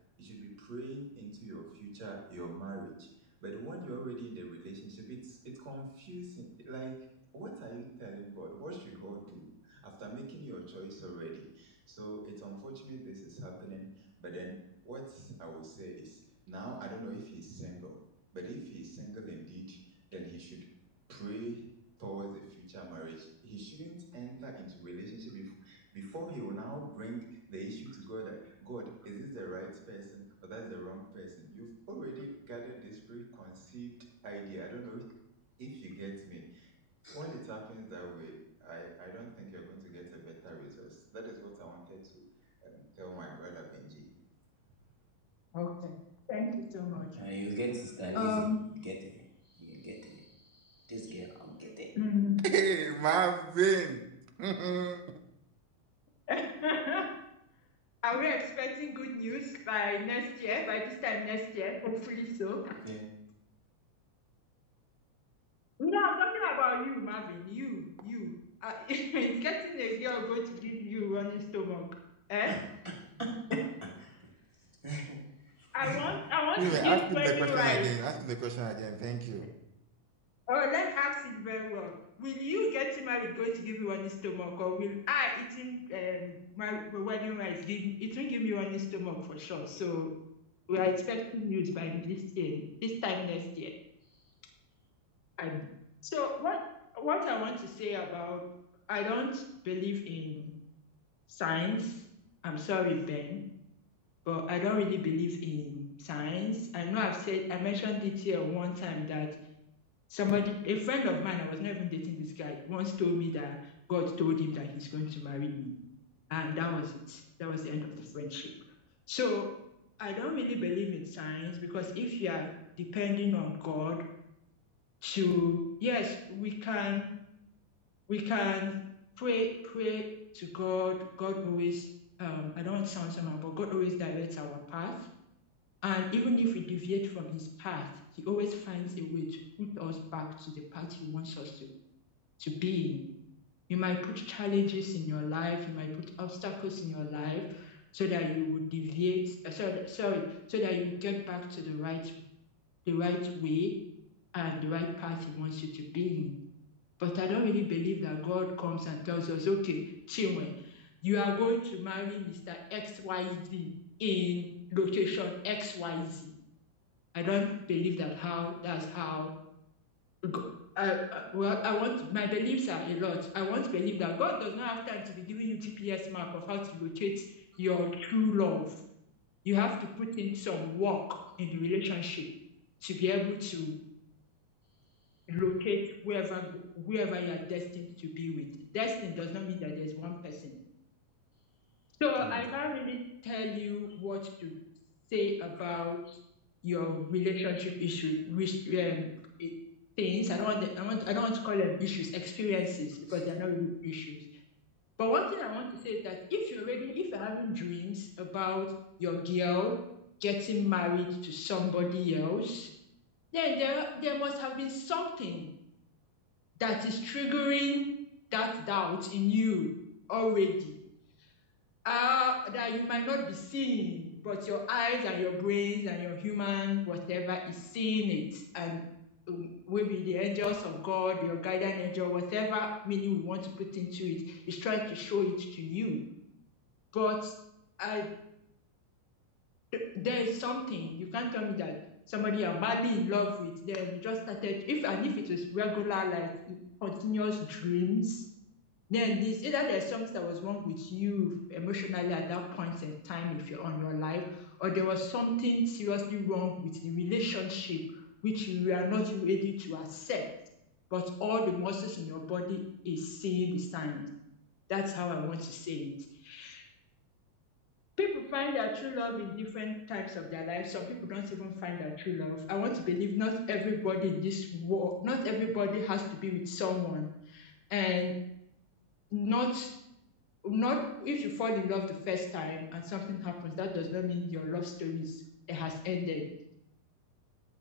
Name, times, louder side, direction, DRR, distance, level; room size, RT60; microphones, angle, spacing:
voice 1, 0.2-6.9 7.3-14.6 14.8-16.2 16.5-18.0 18.3-20.7 21.1-21.7 22.0-34.0 34.2-35.0 35.6-36.7 37.1-42.2 42.6-44.1, right 2 dB, 65° right, -1 dB, 3.6 m, -44 dB
voice 2, 45.5-45.9 46.3-47.1 48.1-48.6 52.0-52.4 56.3-57.1 58.0-62.8 65.8-68.3 68.6-71.9 72.3-72.5 75.7-77.9 80.5-90.1 90.7-93.7 95.4-95.7 96.1-96.6 96.9-98.4 98.9-100.5 101.3-102.0 102.4-103.4 104.3-109.3 110.1-115.7 116.3-118.5 119.1-119.5 120.0-122.5 122.8-124.0 125.0-127.1 128.1-128.8 129.2-130.0 130.3-131.9 132.2-134.9 135.8-137.9 138.3-141.7 142.4-143.1 143.7-152.1 152.9-153.7 154.3-156.4 157.0-159.8 160.1-163.7 164.0-166.3 167.1-169.3 170.2-170.5 170.8-177.2 177.6-178.7 179.5-182.3 182.8-183.8 185.3-186.5 186.8-188.5 188.7-190.6 192.0-194.5 195.1-196.2 196.6-199.1 199.4-199.5 200.0-204.2 205.0-208.7 209.0-209.8 210.2-212.7 213.3-215.5 216.6-217.9 218.3-219.7 220.1-220.8 221.8-228.8 229.3-236.0 236.9-237.3 237.8-238.1 239.7-241.7 242.1-248.2 248.9-260.2 260.9-264.1 264.7-265.9 266.2-266.6 268.0-278.2 279.1-279.7 280.4-285.2 285.5-286.2, left 4 dB, 60° left, 3 dB, 2.1 m, -33 dB
voice 3, 47.1-48.5 48.8-49.2 49.5-51.9 62.8-63.0 72.5-72.6 73.1-73.3 74.0-74.3 74.8-75.2 75.6-76.1 76.6-76.8 192.2-192.4 201.0-201.1 203.1-203.2, right 1 dB, 15° right, -2 dB, 1.4 m, -40 dB
voice 4, 52.4-54.0 54.4-55.0 76.6-79.5, right 6 dB, 85° right, 6 dB, 1.0 m, -30 dB
13.0 x 11.5 x 2.9 m, 0.77 s
omnidirectional pair, 3.3 m